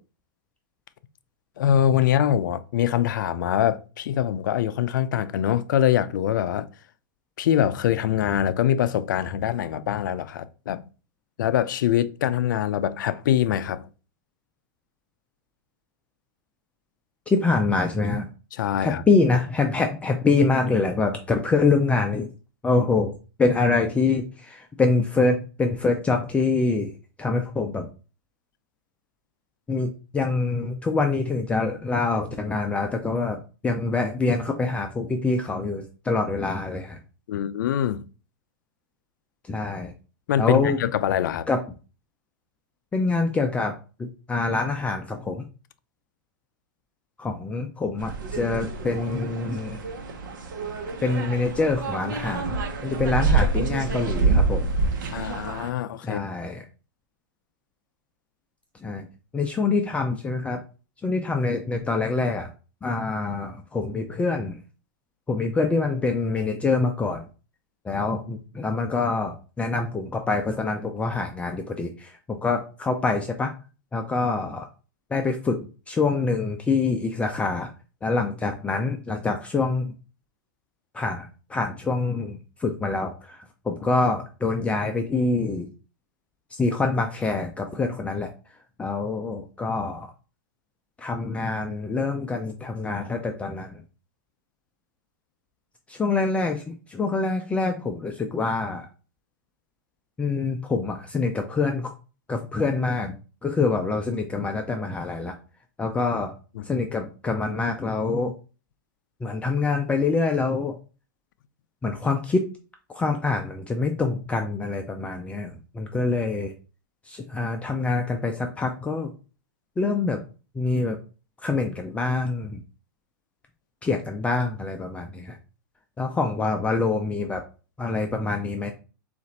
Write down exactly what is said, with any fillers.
เออวันเนี้ยผมอะมีคำถามมาแบบพี่กับผมก็อายุค่อนข้างต่างกันเนาะก็เลยอยากรู้ว่าแบบว่าพี่แบบเคยทำงานแล้วก็มีประสบการณ์ทางด้านไหนมาบ้างแล้วเหรอครับแบบแล้วแบบชีวิตการทำงานเราแบบแฮปปี้ไหมครับที่ผ่านมาใช่ไหมฮะใช่แฮครับปปี้นะแฮปแฮปปี้มากเลยแหละแบบกับเพื่อนร่วมงานนี่โอ้โหเป็นอะไรที่เป็นเฟิร์สเป็นเฟิร์สจ็อบที่ทำให้ผมแบบมียังทุกวันนี้ถึงจะลาออกจากงานแล้วแต่ก็แบบยังแวะเวียนเข้าไปหาพวกพี่ๆเขาอยู่ตลอดเวลาเลยฮะอืมใช่แล้วมันเป็นงานเกี่ยวกับอะไรเหรอครับกับเป็นงานเกี่ยวกับอ่าร้านอาหารครับผม ของผมอ่ะจะเป็นเป็นเมเนเจอร์ของร้านอาหารมันจะเป็นร้านอาหารปิ้งย่างเกาหลีครับผมอ่าโอเคใช่ใช่ในช่วงที่ทำใช่ไหมครับช่วงที่ทำในในตอนแรกๆอ่ะอ่าผมมีเพื่อนผมมีเพื่อนที่มันเป็นเมเนเจอร์มาก่อนแล้วแล้วมันก็แนะนำผมเข้าไปเพราะตอนนั้นผมก็หางานอยู่พอดีผมก็เข้าไปใช่ปะแล้วก็ได้ไปฝึกช่วงหนึ่งที่อีกสาขา แล้วหลังจากนั้นหลังจากช่วงผ่านผ่านช่วงฝึกมาแล้วผมก็โดนย้ายไปที่ซีคอนบางแคกับเพื่อนคนนั้นแหละแล้วก็ทำงานเริ่มกันทำงานตั้งแต่ตอนนั้นช่วงแรกๆช่วงแรกแรกผมรู้สึกว่า อืมผมอะสนิทกับเพื่อนกับเพื่อนมากก็คือแบบเราสนิทกันมาตั้งแต่มหาลัยละแล้วก็สนิทกับกับมันมากแล้วเหมือนทำงานไปเรื่อยๆแล้วเหมือนความคิดความอ่านมันจะไม่ตรงกันอะไรประมาณเนี้ยมันก็เลยอ่าทำงานกันไปสักพักก็เริ่มแบบมีแบบคอมเมนต์กันบ้างเถียงกันบ้างอะไรประมาณนี้ครับแล้วของวาวาโลมีแบบอะไรประมาณนี้ไหม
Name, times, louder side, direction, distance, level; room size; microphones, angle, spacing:
voice 1, 1.6-6.7 7.4-10.8 11.4-13.9 18.5-19.0 37.3-38.0 40.3-41.5 55.1-56.2 106.6-106.7, left 10 dB, 75° left, 0.4 m, -23 dB
voice 2, 17.3-18.3 18.8-22.3 22.6-23.1 23.4-26.9 27.2-27.9 29.7-37.0 39.5-39.9 40.4-40.8 41.5-41.6 42.9-43.7 44.0-45.5 47.2-49.8 51.0-52.6 52.8-54.7 56.0-56.6 58.8-59.0 59.3-60.6 61.0-62.5 62.8-64.6 65.3-67.2 67.8-73.5 73.9-74.7 75.1-75.6 75.9-77.7 78.0-79.9 80.9-85.7 86.5-88.3 88.8-90.1 91.0-93.8 95.9-98.9 100.2-101.9 102.3-103.2 103.4-105.3 105.8-106.3 106.6-108.3 109.2-110.8 111.8-112.5 112.9-116.5 117.1-119.1 119.8-120.2 120.5-121.0 121.4-122.6 123.8-125.4 126.0-127.4 127.8-128.7, left 3 dB, 10° left, 0.4 m, -25 dB
sound 1, 48.0-55.7, right 4 dB, 70° right, 0.9 m, -26 dB
4.1 x 2.5 x 4.0 m
hypercardioid pair, 130°, 11 cm